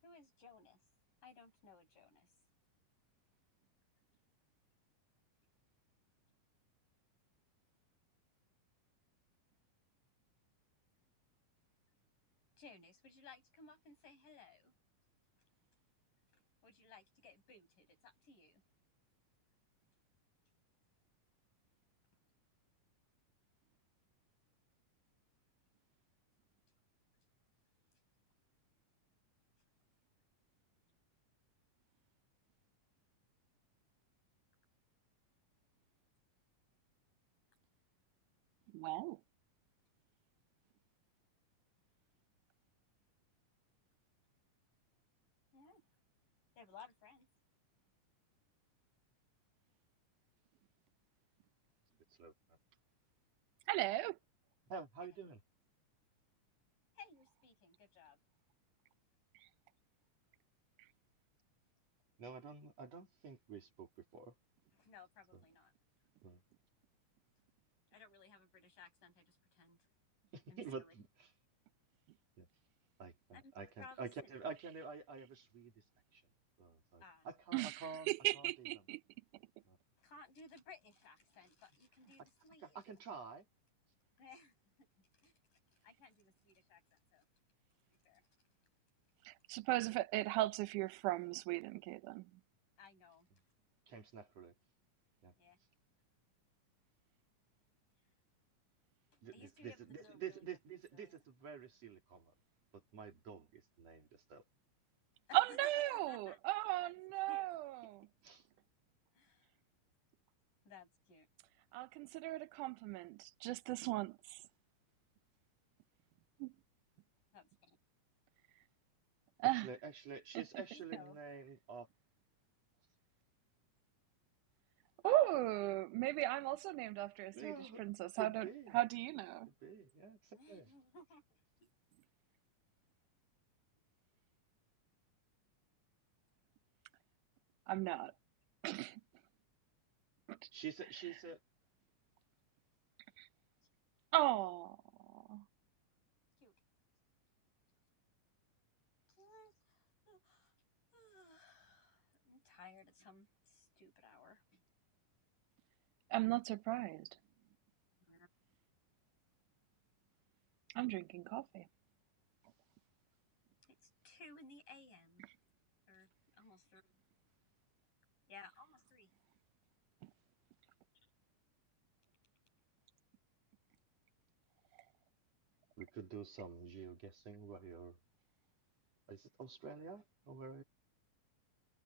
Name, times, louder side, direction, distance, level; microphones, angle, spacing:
voice 1, 0.0-0.8 1.2-2.3 12.6-14.7 16.3-18.6 45.5-45.8 46.6-47.3 57.0-58.2 64.7-65.7 67.9-69.8 70.5-70.9 73.3-73.5 73.8-74.4 77.0-77.3 80.0-82.8 84.2-87.3 87.9-88.2 92.8-93.3 95.3-95.6 99.1-100.5 100.9-101.2 105.3-106.4 106.8-107.0 107.3-107.5 109.1-109.5 110.6-111.3 117.3-117.8 120.7-121.2 125.0-125.4 130.3-131.7 146.4-146.5 149.1-150.5 150.9-154.6 158.1-158.3 163.6-165.3 165.9-166.9 168.3-169.1, left 4 dB, 85° left, 8.8 m, -60 dB
voice 2, 38.7-39.2 53.7-54.2 77.5-79.0 89.3-92.2 105.3-108.1 111.7-114.4 116.4-116.5 119.4-119.7 125.0-128.5 128.7-129.5 137.7-138.1 138.6-139.0 140.3-140.4 143.2-143.3 144.1-144.8 145.3-145.4 156.1-157.1 160.8-161.6, right 18 dB, 80° right, 2.1 m, -37 dB
voice 3, 54.7-55.4 62.2-64.3 65.3-65.4 66.2-66.4 70.3-71.3 72.4-72.5 73.0-75.8 76.1-76.2 76.6-78.1 78.4-78.9 79.7-79.8 82.2-82.3 82.6-83.5 93.9-94.5 95.2-95.3 99.2-102.3 102.7-104.4 108.2-108.4 119.4-121.9 127.3-127.9 128.1-128.8 129.5-130.7 140.5-141.4 175.8-178.0 179.1-180.6, right 6 dB, 55° right, 3.7 m, -49 dB
omnidirectional pair, 3.6 m